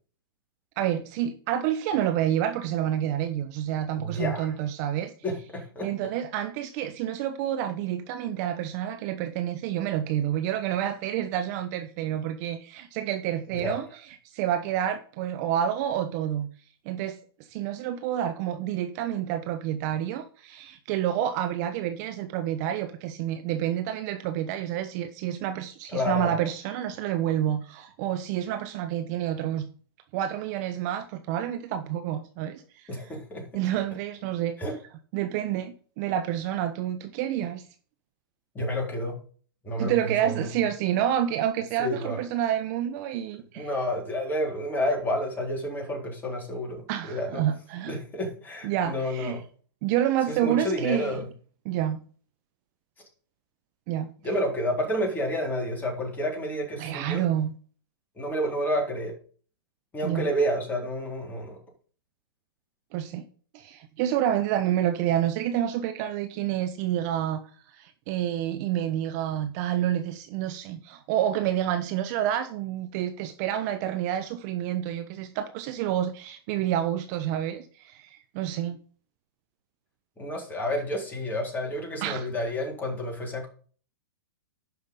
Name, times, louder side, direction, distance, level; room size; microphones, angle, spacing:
voice 1, 0.8-5.1 5.8-13.9 14.3-16.5 16.8-17.2 17.5-29.7 30.1-32.8 33.5-34.6 35.1-37.6 39.8-43.7 46.9-47.9 48.6-49.4 49.8-51.2 51.6-52.0 53.9-54.1 56.8-57.5 60.0-60.3 62.9-63.2 63.5-67.4 67.7-78.8 82.0-82.3, right 11 dB, 45° right, 1.0 m, -28 dB
voice 2, 4.0-4.5 5.2-6.1 13.5-13.8 25.9-26.4 32.9-33.5 34.6-34.8 38.5-39.2 39.6-40.5 41.8-42.2 43.5-47.4 47.9-49.5 50.3-51.3 54.2-57.2 58.2-59.2 59.9-61.6 80.2-83.5, equal, 15° left, 3.9 m, -30 dB
10.5 x 5.8 x 5.4 m
hypercardioid pair, 120°, 13 cm